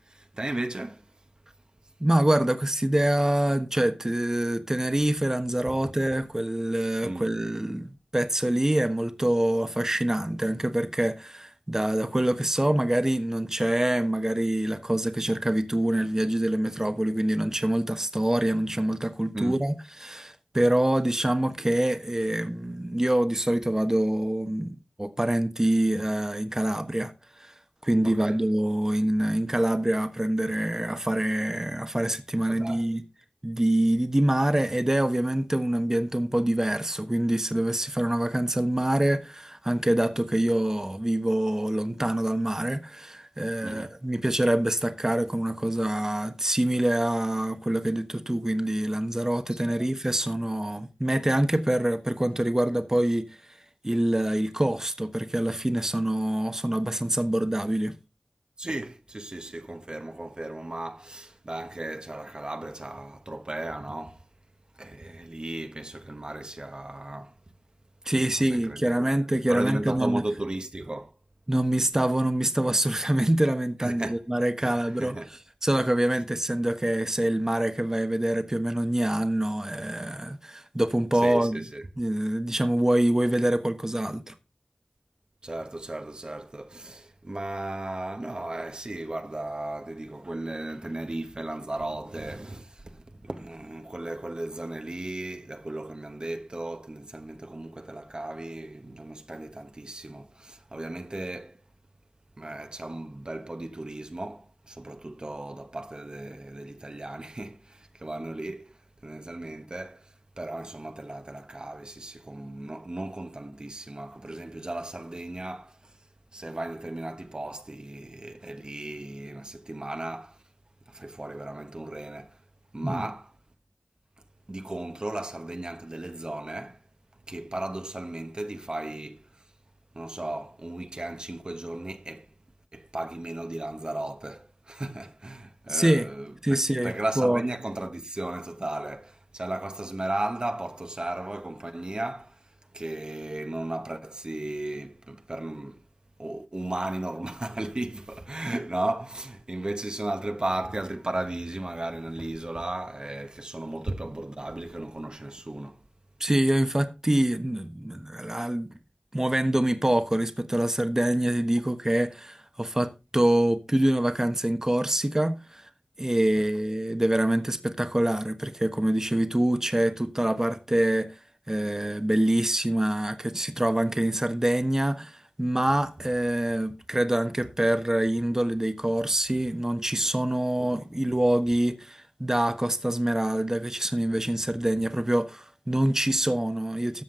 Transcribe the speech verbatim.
Te invece? Ma guarda, quest'idea, cioè te- Tenerife, Lanzarote, quel, Mm. quel pezzo lì è molto affascinante, anche perché da, da quello che so magari non c'è magari la cosa che cercavi tu nel viaggio delle metropoli, quindi non c'è molta storia, non c'è molta cultura, Mm. però diciamo che ehm, io di solito vado, ho parenti eh, in Calabria. Quindi Ok. vado in, in Calabria a prendere, a fare, a fare Che settimane bello. di, di- di mare ed è ovviamente un ambiente un po' diverso. Quindi se dovessi fare una vacanza al mare, anche dato che io vivo lontano dal mare, Mhm. eh, mi piacerebbe staccare con una cosa simile a quello che hai detto tu. Quindi Lanzarote, Sì. Tenerife sono mete anche per, per quanto riguarda poi il, il costo, perché alla fine sono, sono abbastanza abbordabili. Sì, sì, sì, sì, confermo, confermo, ma beh, anche c'è la Calabria, c'ha Tropea, no? E lì penso che il mare sia una Sì, cosa sì, incredibile. chiaramente, Ora è chiaramente diventato non, molto turistico. non mi stavo, non mi stavo assolutamente lamentando del mare Calabro, solo che ovviamente essendo che sei il mare che vai a vedere più o meno ogni anno, eh, dopo un Sì, po', sì, sì. eh, diciamo, vuoi, vuoi vedere qualcos'altro. Certo, certo, certo. Ma no, eh, sì, guarda, ti dico, quelle Tenerife, Lanzarote, mm, quelle, quelle zone lì, da quello che mi hanno detto, tendenzialmente comunque te la cavi, non spendi tantissimo. Ovviamente eh, c'è un bel po' di turismo, soprattutto da parte de- degli italiani che vanno lì, tendenzialmente. Però insomma te la, te la cavi, sì, sì, con- no- non con tantissimo. Ecco, per esempio già la Sardegna, se vai in determinati posti e lì una settimana fai fuori veramente un rene. Mm. Ma di contro la Sardegna ha anche delle zone che paradossalmente ti fai, non so, un weekend cinque giorni e, e paghi meno di Lanzarote. Sì, Eh, sì, per- sì, perché la può. Sardegna è contraddizione totale. C'è la Costa Smeralda, Porto Servo e compagnia che non ha prezzi per, per- u- umani normali, no? Invece ci sono altre parti, altri paradisi magari nell'isola eh, che sono molto più abbordabili che non conosce nessuno. Sì, io infatti, mh, la- muovendomi poco rispetto alla Sardegna, ti dico che ho fatto più di una vacanza in Corsica ed è veramente spettacolare perché, come dicevi tu, c'è tutta la parte eh, bellissima che si trova anche in Sardegna, ma eh, credo anche per indole dei corsi non ci sono i luoghi da Costa Smeralda che ci sono invece in Sardegna, proprio non ci sono. Io ti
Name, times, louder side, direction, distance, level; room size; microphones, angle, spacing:
voice 1, 0.1-1.0 5.7-5.8 7.0-7.3 19.3-19.6 28.0-28.4 32.5-32.8 43.6-43.9 49.5-49.6 58.6-64.2 64.7-67.3 68.4-69.1 69.5-71.1 73.8-74.2 74.6-75.3 81.2-81.9 85.4-101.6 102.4-108.8 109.0-110.1 110.4-115.9 116.3-120.4 120.9-122.4 122.7-123.3 124.5-126.8 127.3-129.2 129.9-132.3 132.7-142.4 142.7-145.8 146.2-155.8 180.6-180.8, right 1 dB, 45° right, 1.2 m, -35 dB
voice 2, 2.0-27.5 27.8-33.0 33.4-53.3 53.8-57.9 68.0-70.2 71.5-81.6 82.0-84.3 122.8-123.1 135.7-136.1 136.4-137.4 156.2-158.8 159.1-165.7 166.0-171.1 171.5-187.0, right 1 dB, 25° right, 1.2 m, -25 dB
13.5 x 7.4 x 3.8 m
wide cardioid pair, 45°, 2 cm